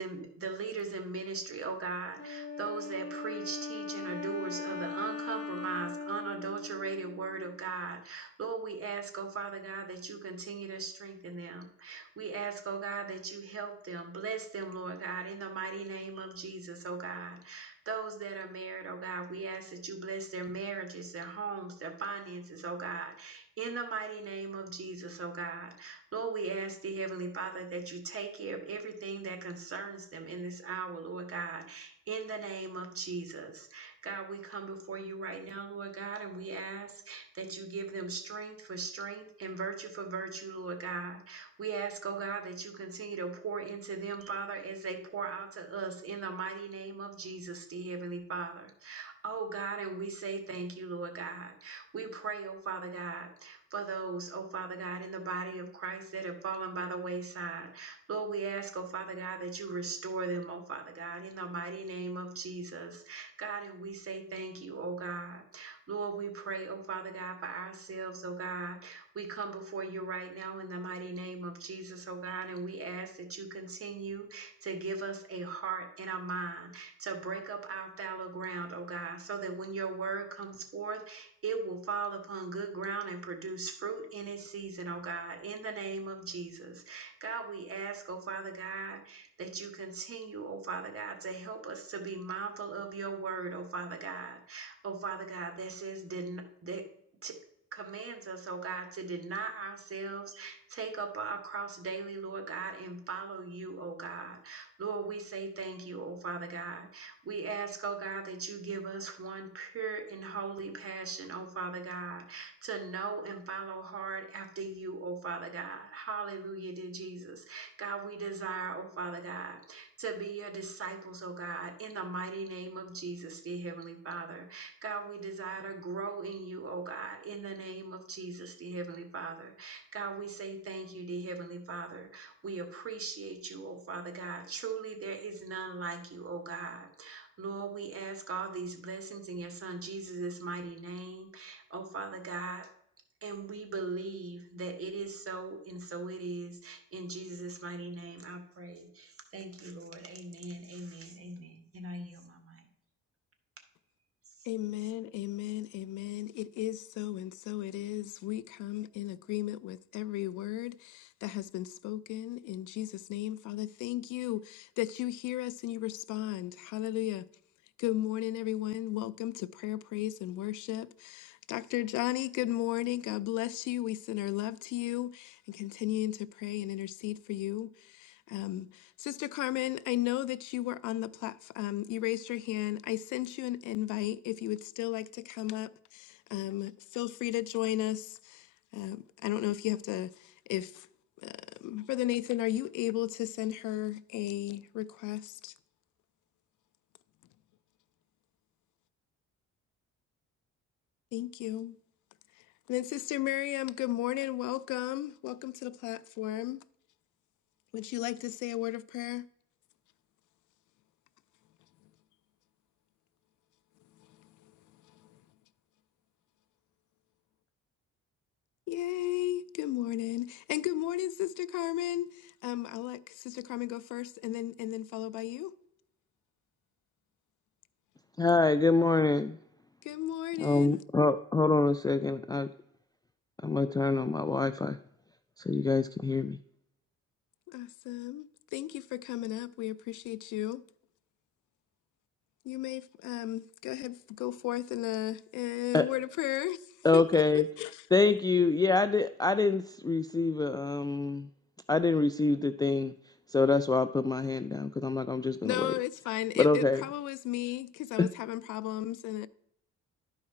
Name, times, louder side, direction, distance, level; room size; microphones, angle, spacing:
voice 1, 0.0-96.9 97.2-97.4 97.7-142.7 143.2-152.6, right 4 dB, 50° right, 1.9 m, -39 dB
Wind instrument woodwind instrument, 2.2-7.6, left 4 dB, 40° left, 2.0 m, -40 dB
voice 2, 154.4-167.3 167.8-190.9 191.2-195.5 201.1-201.8 202.4-206.6 207.7-209.3 214.2-214.5 215.0-215.2 218.7-225.5 229.8-230.8 237.5-240.6 242.4-247.9 248.5-248.6 255.4-259.3, left 15 dB, 80° left, 0.4 m, -35 dB
voice 3, 228.2-229.4 230.4-232.5 233.4-234.8 235.5-236.4 245.7-245.9 246.8-247.4 247.9-251.3 251.7-252.9 253.3-255.7 256.4-256.8 258.0-258.1, left 3 dB, 15° left, 0.3 m, -26 dB
12.0 x 4.9 x 4.3 m
cardioid pair, 90°, 30 cm